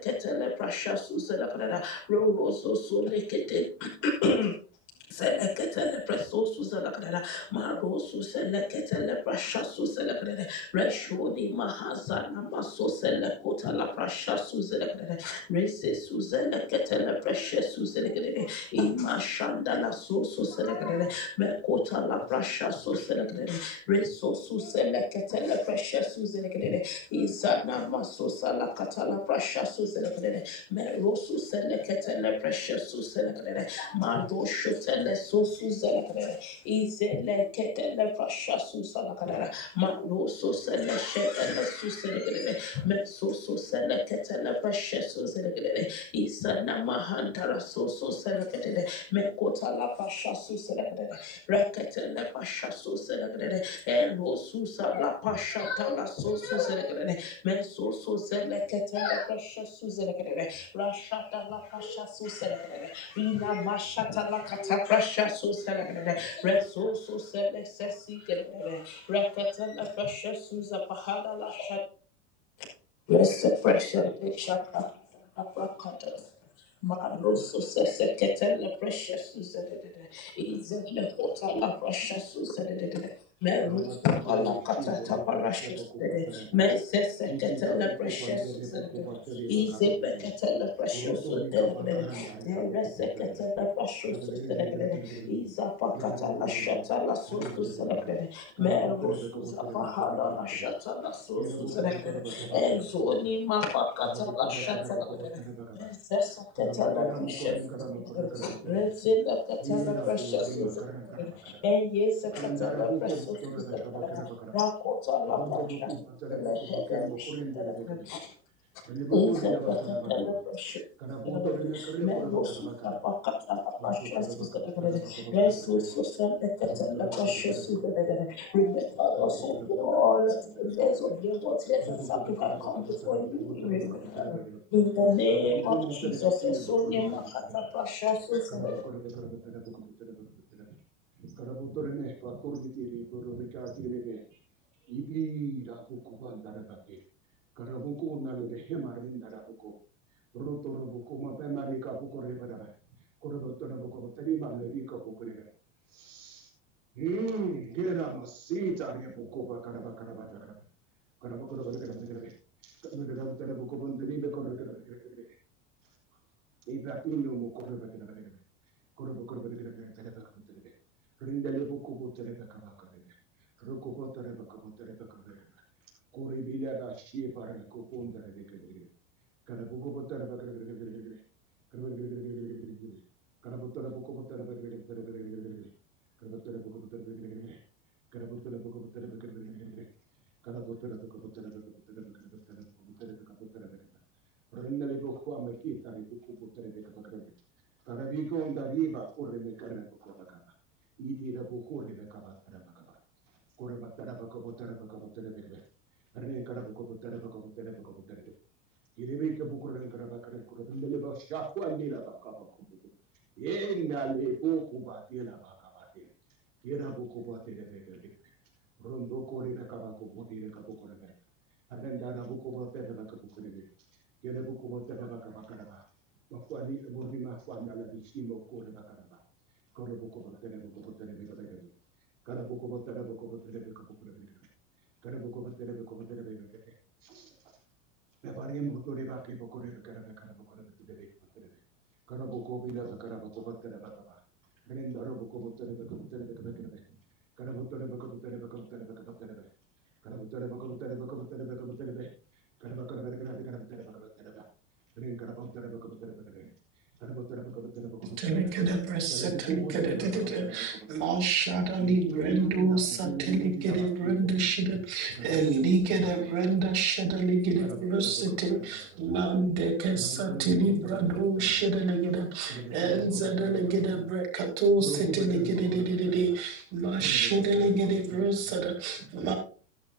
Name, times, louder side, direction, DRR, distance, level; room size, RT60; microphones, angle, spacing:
voice 1, 0.0-4.5 5.1-71.8 73.1-74.9 75.4-76.3 76.8-83.1 83.4-88.4 88.7-89.1 89.5-94.2 94.5-104.8 105.2-105.3 105.7-107.5 108.1-110.7 111.4-113.4 113.7-114.2 114.5-115.9 116.3-118.3 119.1-120.8 121.2-122.6 122.8-134.4 134.7-138.8, left 5 dB, 55° left, -3 dB, 5.8 m, -30 dB
voice 2, 83.6-86.5 87.3-90.3 90.9-93.4 94.0-95.5 95.9-96.8 97.3-98.1 98.6-100.4 101.4-102.8 103.1-103.2 104.0-105.9 106.6-108.8 109.6-111.7 112.3-114.6 115.3-118.1 118.8-120.4 121.0-123.0 123.8-125.3 125.6-125.9 126.7-128.1 129.2-130.0 131.8-134.6 135.3-137.2 138.5-140.3 140.7-140.8 141.2-144.4 144.9-147.0 147.6-149.7 150.3-152.7 153.2-155.4 155.9-156.5 156.9-160.5 161.2-162.3 162.6-165.3 166.7-168.4 169.0-170.6 171.2-173.2 173.6-175.4 176.1-178.9 179.5-181.2 181.7-183.0 183.4-185.7 186.2-187.6 188.1-189.8 190.4-191.6 191.9-193.7 194.5-197.2 197.9-200.4 201.0-202.8 203.6-205.6 206.1-208.3 209.0-212.5 213.4-216.1 216.6-218.0 218.8-221.1 221.7-223.6 224.2-225.8 226.3-229.2 229.7-231.7 232.3-234.3 235.0-236.7 237.0-237.3 238.2-240.6 242.1-244.2 244.7-246.8 247.4-249.4 250.0-252.1 252.6-254.4 255.0-256.5 257.0-258.5 259.1-261.0 261.8-264.4 265.1-266.6 267.6-268.7 269.1-269.2 269.9-271.5 272.5-274.1 274.8-276.4 277.0-278.7, right 5 dB, 80° right, -1 dB, 4.0 m, -38 dB
voice 3, 258.2-279.3, right 4 dB, 60° right, 1 dB, 5.3 m, -27 dB
14.5 x 11.5 x 2.8 m, 0.38 s
hypercardioid pair, 95°, 37 cm